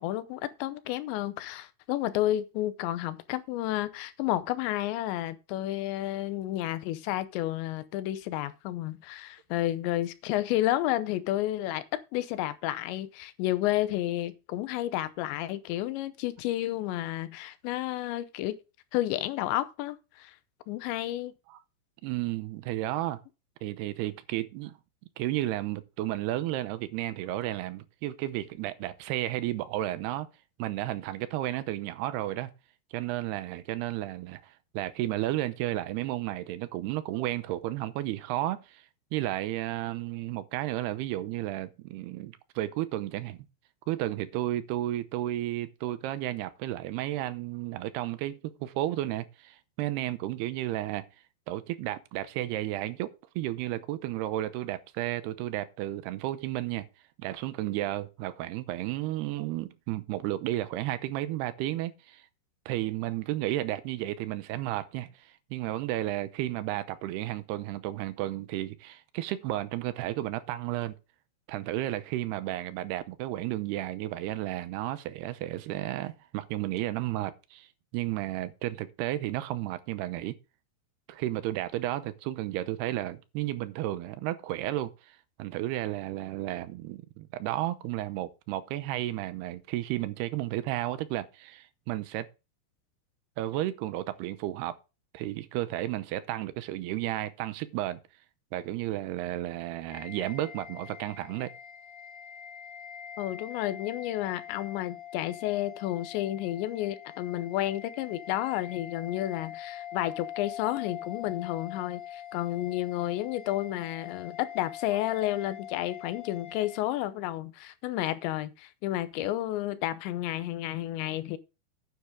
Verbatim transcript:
Ủa, nó cũng ít tốn kém hơn. Lúc mà tôi còn học cấp ờ, cấp một cấp hai á là tôi ờ, nhà thì xa trường là tôi đi xe đạp không à. Rồi rồi khi khi lớn lên thì tôi lại ít đi xe đạp lại. Về quê thì cũng hay đạp lại, kiểu nó chiêu chiêu mà nó kiểu thư giãn đầu óc á, cũng hay. Ừ, thì đó, thì thì thì kiểu kiểu như là tụi mình lớn lên ở Việt Nam thì rõ ràng là cái cái việc đạp, đạp xe hay đi bộ là nó mình đã hình thành cái thói quen nó từ nhỏ rồi đó, cho nên là cho nên là là, là khi mà lớn lên chơi lại mấy môn này thì nó cũng nó cũng quen thuộc, nó không có gì khó. Với lại ờ, một cái nữa là ví dụ như là ừ, về cuối tuần chẳng hạn, cuối tuần thì tôi tôi tôi tôi có gia nhập với lại mấy anh ở trong cái khu phố của tôi nè. Mấy anh em cũng kiểu như là tổ chức đạp đạp xe dài dài một chút, ví dụ như là cuối tuần rồi là tôi đạp xe, tụi tôi đạp từ thành phố Hồ Chí Minh nha, đạp xuống Cần Giờ là khoảng khoảng một lượt đi là khoảng hai tiếng mấy đến ba tiếng đấy. Thì mình cứ nghĩ là đạp như vậy thì mình sẽ mệt nha, nhưng mà vấn đề là khi mà bà tập luyện hàng tuần hàng tuần hàng tuần thì cái sức bền trong cơ thể của bà nó tăng lên. Thành thử ra là khi mà bà bà đạp một cái quãng đường dài như vậy á là nó sẽ sẽ sẽ mặc dù mình nghĩ là nó mệt, nhưng mà trên thực tế thì nó không mệt như bà nghĩ. Khi mà tôi đạp tới đó thì xuống Cần Giờ tôi thấy là nếu như bình thường á, nó rất khỏe luôn. Thành thử ra là là là là đó cũng là một một cái hay mà mà khi khi mình chơi cái môn thể thao á, tức là mình sẽ ờ, với cường độ tập luyện phù hợp thì cơ thể mình sẽ tăng được cái sự dẻo dai, tăng sức bền, và kiểu như là là là giảm bớt mệt mỏi và căng thẳng đấy. Ừ, đúng rồi, giống như là ông mà chạy xe thường xuyên thì giống như à, mình quen tới cái việc đó rồi thì gần như là vài chục cây số thì cũng bình thường thôi. Còn nhiều người giống như tôi mà ờ, ít đạp xe, leo lên chạy khoảng chừng cây số là bắt đầu nó mệt rồi. Nhưng mà kiểu đạp hàng ngày hàng ngày hàng ngày thì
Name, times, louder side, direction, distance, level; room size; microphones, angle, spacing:
voice 1, 0.0-18.6 18.9-20.4 20.7-21.3 103.2-121.4, left 14 dB, 85° left, 3.0 m, -31 dB
voice 2, 22.0-23.2 23.6-24.7 25.2-30.3 30.6-32.5 32.9-38.8 39.1-43.4 43.9-51.0 51.5-56.9 57.2-62.2 62.7-70.9 71.5-77.7 77.9-80.4 81.1-92.3 93.4-94.8 95.1-98.0 98.5-101.5, right 15 dB, 75° right, 2.6 m, -33 dB
sound 1, 99.9-116.8, left 10 dB, 55° left, 3.5 m, -43 dB
9.9 x 9.6 x 3.7 m
omnidirectional pair, 5.1 m